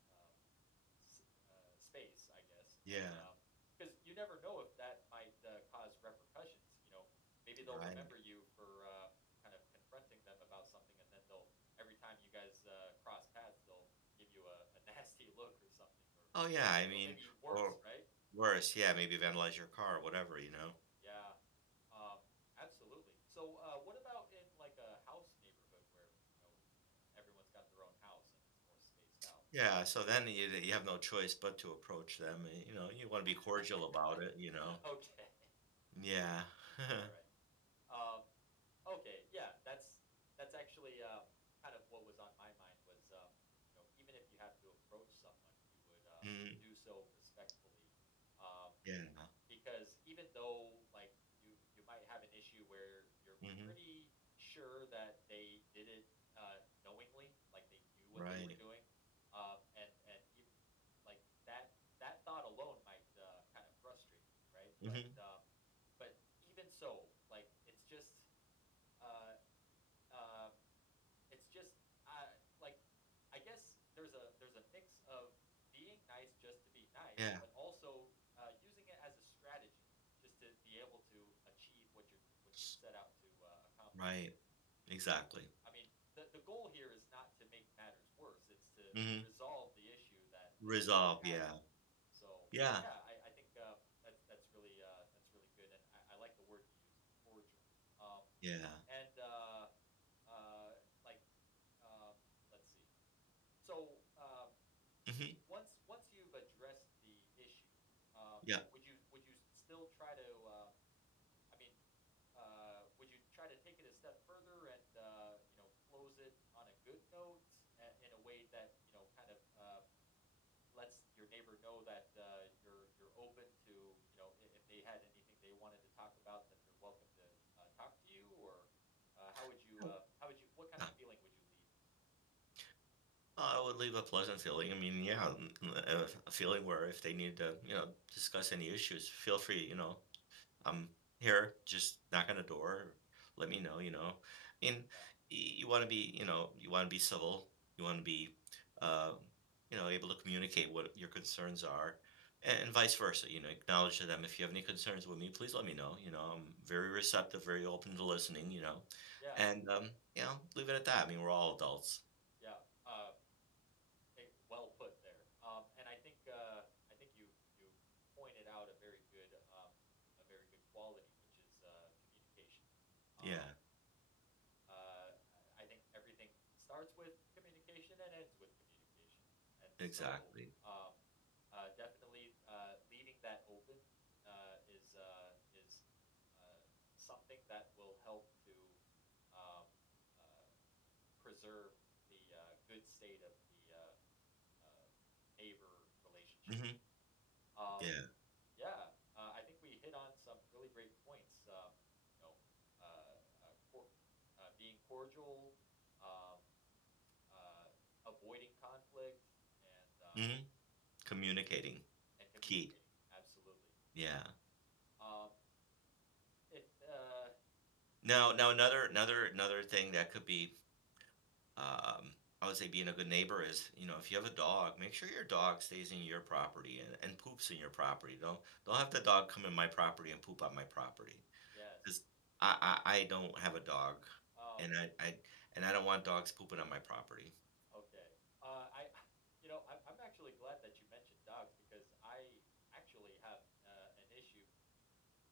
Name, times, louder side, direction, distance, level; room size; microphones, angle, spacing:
voice 1, 1.0-3.3 3.8-7.0 7.5-9.1 9.4-9.6 9.9-11.4 11.8-13.8 14.3-15.9 16.2-16.3 16.9-18.0 21.0-21.4 21.9-22.2 22.6-26.1 26.4-26.6 27.1-28.4 28.7-29.4 33.3-33.8 34.5-35.5 37.0-37.2 37.9-38.2 38.8-40.0 40.4-41.2 41.6-43.3 43.7-45.5 45.8-46.2 46.6-47.9 48.4-48.7 49.5-51.1 51.4-53.4 53.6-54.1 54.4-56.0 56.3-58.8 59.3-60.4 61.0-61.2 61.5-61.7 62.0-64.2 64.5-65.4 66.0-66.1 66.4-67.4 67.8-68.3 69.0-69.4 70.1-70.5 71.4-71.7 72.0-72.7 73.3-75.3 75.7-79.7 80.2-82.2 82.6-83.9 85.6-85.9 86.2-89.0 89.2-90.9 91.2-91.4 92.1-92.5 92.8-95.1 95.3-96.9 97.2-97.4 98.0-98.2 98.9-99.7 100.2-101.2 101.8-102.2 102.6-102.8 103.6-104.5 105.5-107.7 108.1-108.4 108.8-110.7 111.5-111.7 112.3-119.8 120.7-126.4 126.7-128.6 129.1-131.6 144.9-145.1 159.2-159.5 162.4-163.1 164.2-166.7 167.0-167.3 167.6-167.7 168.2-169.7 170.3-170.5 170.7-171.0 171.3-172.6 173.2-173.5 174.7-177.1 177.4-179.2 179.6-180.3 180.6-180.9 181.5-183.8 184.2-185.8 186.3-186.7 187.0-188.8 189.3-189.7 190.1-190.5 191.2-191.7 192.1-193.9 194.6-194.9 195.4-196.6 197.5-197.9 198.6-201.7 202.2-202.3 202.8-203.9 204.4-205.5 206.0-206.4 207.3-207.7 208.0-209.1 209.6-210.3 212.2-212.6 213.1-213.7 215.0-215.3 216.5-217.4 231.5-232.0 234.4-234.7 237.7-238.1 238.4-239.1 239.4-242.4 242.7-244.4, right 1 dB, 10° left, 0.9 m, -59 dB
voice 2, 2.9-3.2 7.7-7.9 16.3-17.1 17.5-17.7 18.3-20.7 29.2-34.8 36.0-37.1 46.2-46.6 48.9-49.3 53.4-53.7 58.2-58.5 64.8-65.1 77.2-77.4 82.5-82.8 83.9-84.3 84.9-85.5 88.9-89.2 90.6-91.6 92.5-92.8 98.4-98.8 105.1-105.3 108.5-108.6 129.8-129.9 130.8-130.9 132.6-132.7 133.4-139.9 140.3-140.9 141.2-147.4 147.8-149.2 149.7-162.0 173.2-173.5 179.8-180.5 196.5-196.7 197.8-198.0 210.1-210.4 211.1-211.8 212.4-212.7 213.9-214.3 218.0-220.5 221.6-222.1 222.4-231.6 231.8-232.0 232.4-234.2 234.6-237.3, right 7 dB, 70° right, 0.4 m, -40 dB
4.5 x 3.0 x 2.5 m
head